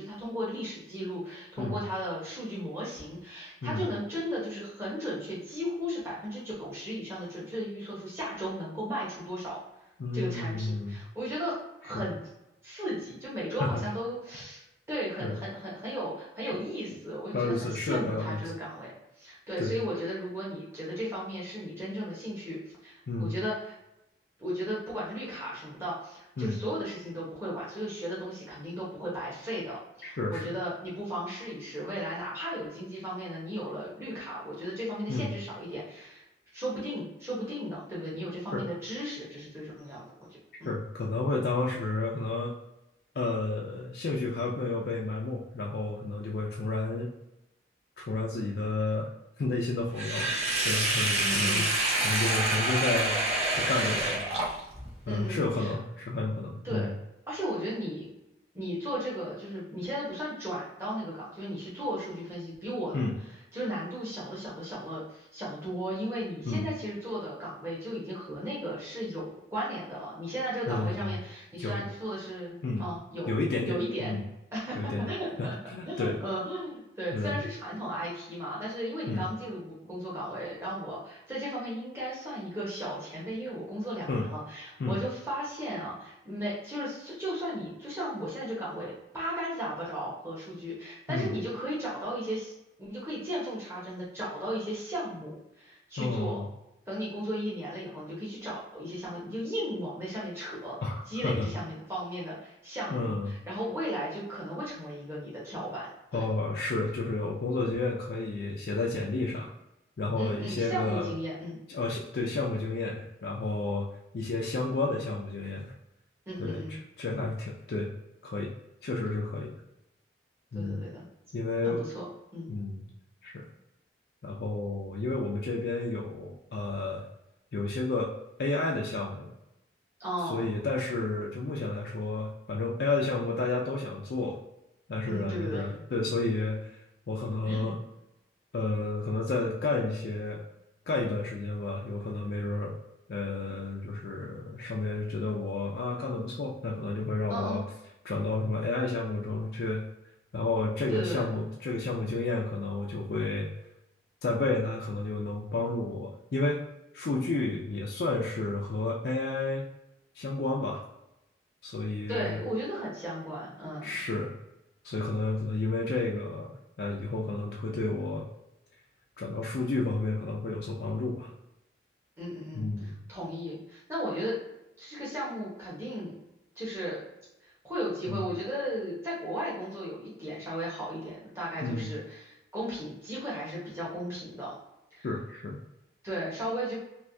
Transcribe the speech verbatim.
它通过历史记录，通过嗯。它的数据模型，它就嗯。能真的就是很准确，几乎是百分之九十以上的准确地预测出下周能够卖出多少这个产品。嗯，我觉得是。很刺激，就每周好像都对，很对。很很很有很有意思，我就觉得很很有意思，是很羡慕它有意思。这个岗位。对，所以对。我觉得如果你觉得这方面是你真正的兴趣，我觉嗯。得我觉得不管是绿卡什么的，就是嗯。所有的事情都不会晚，所有学的东西肯定都不会白费的。是是。我觉得你不妨试一试，未来哪怕有经济方面的，你有了绿卡，我觉得这方面的限制嗯。少一点，说不定说不定呢，对不对？你有这方面是。的知识，这是最重要的，我觉得，嗯。是，可能会当时可能，呃，兴趣还没有被埋没，然后可能就会重燃重燃自己的内心的火苗，对，可能就重新再去干这个了。嗯，是有可能，是很有可能，对，嗯。而且我觉得你你做这个就是你现在不算转到那个岗，就是你去做数据分析，比我嗯。就是难度小的小的小的小得多。因为你现在嗯。其实做的岗位就已经和那个是有关联的了，你现在这个岗位上面，嗯，你虽有然做的是嗯，啊，有有一点点，有一点，嗯，有一点点，对。嗯，对，虽然是对。传统的 IT 嘛，但是因为你刚嗯。进入工工作岗位，让我在这方面应该算一个小前辈，因为我工作两年了，嗯，嗯。我就发现啊，每就是就算你就像我现在这岗位，八竿子打不着和数据，但是你嗯。就可以找到一些你就可以见缝插针地找到一些项目去做。哦。等你工作一年了以后，你就可以去找一些项目，你就硬往那上面扯，积累这下面方面的项目，嗯。然后未来就可能会成为一个你的跳板，对。哦，是，就是有工作经验可以写在简历上，然后一嗯嗯，项目些个经验，嗯。呃，对，项目经验，然后一些相关的项目经验。嗯对，这嗯嗯。这还挺对，可以，确实是可以的。嗯，对的对的，因为很不错，嗯。嗯，是。然后因为我们这边有呃，有一些个 AI 的项目，所以哦。但是就目前来说，反正 AI 的项目大家都想做，但是嗯，呢，就对对对。是对，所以我可能呃，可能再干一些干一段时间吧，有可能没准儿，呃，就是上面觉得我，啊，干得不错，那可能就会让嗯我嗯。转到什么 AI 项目中去，然后这个对对对。项目这个项目经验可能我就会在未来可能就能帮助我因为数据也算是和 AI 相关吧，所以对，我觉得很相关，嗯。是，所以可能可能因为这个，呃，以后可能会对我转到数据方面可能会有所帮助吧。嗯嗯嗯，嗯。同意。那我觉得这个项目肯定就是会有机会，我觉嗯。得在国外工作有一点稍微好一点，大概就是嗯。公平，机会还是比较公平的。是是。对，稍微就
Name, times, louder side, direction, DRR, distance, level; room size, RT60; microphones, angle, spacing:
voice 1, 0.0-9.6 10.1-11.6 11.8-12.2 12.6-23.8 24.4-36.2 36.5-40.3 40.6-40.7 51.2-51.7 55.1-55.7 56.6-56.9 57.3-58.1 58.5-63.0 63.5-73.3 73.7-74.2 74.5-75.6 75.9-92.5 92.8-96.4 96.9-100.8 101.1-105.9 106.1-106.2 110.2-111.6 116.3-116.8 120.5-121.0 121.6-122.5 130.0-130.4 135.0-135.8 137.4-137.7 147.3-147.6 150.9-151.3 162.1-163.9 172.2-174.4 174.8-176.1 176.5-177.0 177.4-184.5 184.9-185.1 186.0-186.8, equal, 15° right, -7 dB, 1.0 m, -36 dB
voice 2, 10.0-11.0 11.9-12.0 13.6-13.8 15.2-15.3 17.3-18.4 19.6-19.7 23.1-23.3 26.4-26.6 30.0-30.6 35.1-35.3 38.5-38.7 40.6-42.5 43.2-47.1 48.0-49.1 49.4-50.3 50.6-53.2 53.5-54.3 55.1-56.9 62.9-63.2 66.4-66.7 70.7-71.2 71.6-71.8 72.6-72.9 73.3-74.2 74.8-75.1 75.4-76.2 77.1-77.4 79.1-79.3 84.1-84.3 84.8-85.0 91.1-91.3 96.0-96.5 100.8-101.5 102.9-103.3 106.1-109.5 110.0-111.1 111.7-113.9 114.1-115.7 116.4-117.9 118.2-118.5 118.8-119.6 120.5-120.8 121.3-121.8 122.5-122.9 123.2-123.5 124.2-127.0 127.5-128.1 128.4-129.3 130.2-134.4 134.9-136.8 137.1-137.8 138.5-140.4 140.9-142.8 143.1-147.6 148.0-149.8 150.3-153.5 154.2-156.6 156.9-159.6 160.1-160.8 161.6-162.4 163.8-164.3 164.8-168.3 169.2-171.3 172.5-173.0 178.1-178.2 181.6-181.9 185.0-185.6, left 3 dB, 65° left, -2 dB, 0.4 m, -31 dB
Sink (filling or washing), 50.0-54.9, right 2 dB, 35° right, 0.7 m, -27 dB
3.3 x 2.7 x 2.6 m, 0.90 s
head